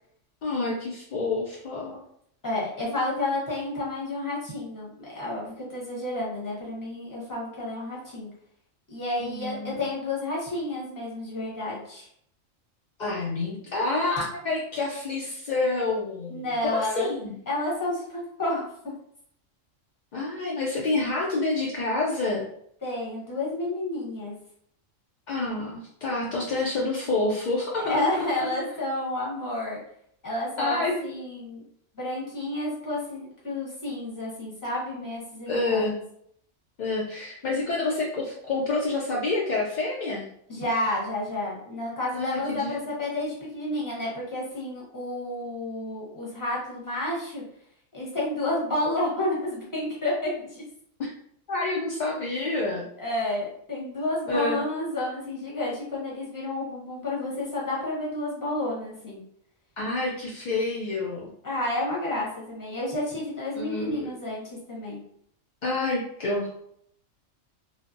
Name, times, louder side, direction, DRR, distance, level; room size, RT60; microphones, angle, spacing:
voice 1, 0.4-2.0 9.2-9.8 13.0-17.3 20.1-22.5 25.3-28.0 28.4-28.5 30.6-30.9 35.5-36.0 36.8-40.3 42.1-42.7 51.0-51.1 51.5-52.8 54.3-54.6 59.8-61.3 63.5-64.1 65.6-66.5, left 2 dB, 70° left, -4 dB, 0.4 m, -28 dB
voice 2, 2.4-8.3 8.9-12.1 16.3-17.1 17.5-18.9 22.8-24.3 27.8-29.8 30.2-31.6 32.0-35.9 40.5-47.4 47.9-50.6 53.0-59.2 61.4-64.4 64.7-65.0, left 1 dB, 20° left, -5 dB, 0.8 m, -30 dB
3.1 x 2.1 x 2.5 m, 0.69 s
omnidirectional pair, 1.3 m